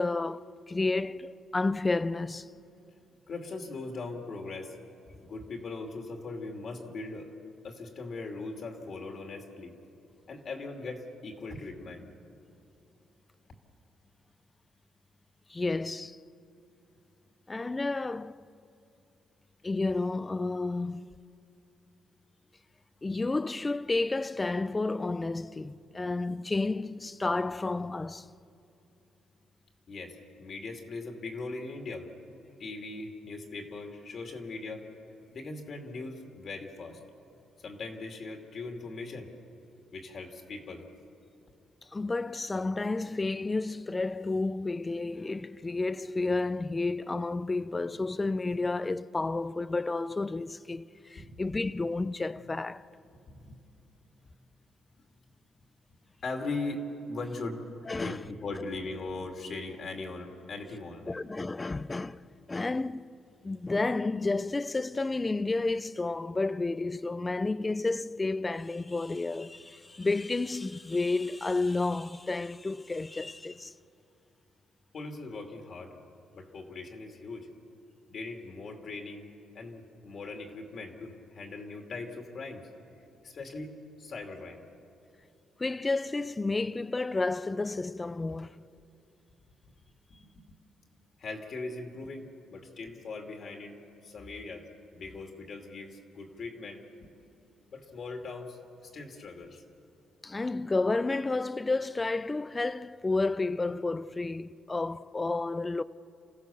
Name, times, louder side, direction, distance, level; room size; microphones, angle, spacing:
voice 1, 0.0-2.5 15.5-16.2 17.5-18.4 19.6-21.0 23.0-28.3 41.9-52.9 57.9-58.2 61.1-62.2 62.5-63.1 63.4-73.7 85.6-88.7 100.2-105.8, left 3 dB, 20° left, 0.6 m, -31 dB
voice 2, 3.3-4.7 5.2-7.3 7.6-9.7 10.3-12.1 29.9-32.1 32.6-34.8 35.3-37.0 37.6-39.3 39.9-40.8 51.2-51.4 53.3-53.6 56.2-56.8 57.1-57.6 58.0-61.2 74.9-75.9 76.3-77.5 78.1-79.3 79.5-82.6 83.2-84.7 89.6-89.7 90.1-90.4 91.2-92.2 92.5-94.7 94.9-97.1 97.7-98.6 98.9-99.6, left 3 dB, 55° left, 2.5 m, -40 dB
28.5 x 15.0 x 7.0 m
cardioid pair, 90°, 0 cm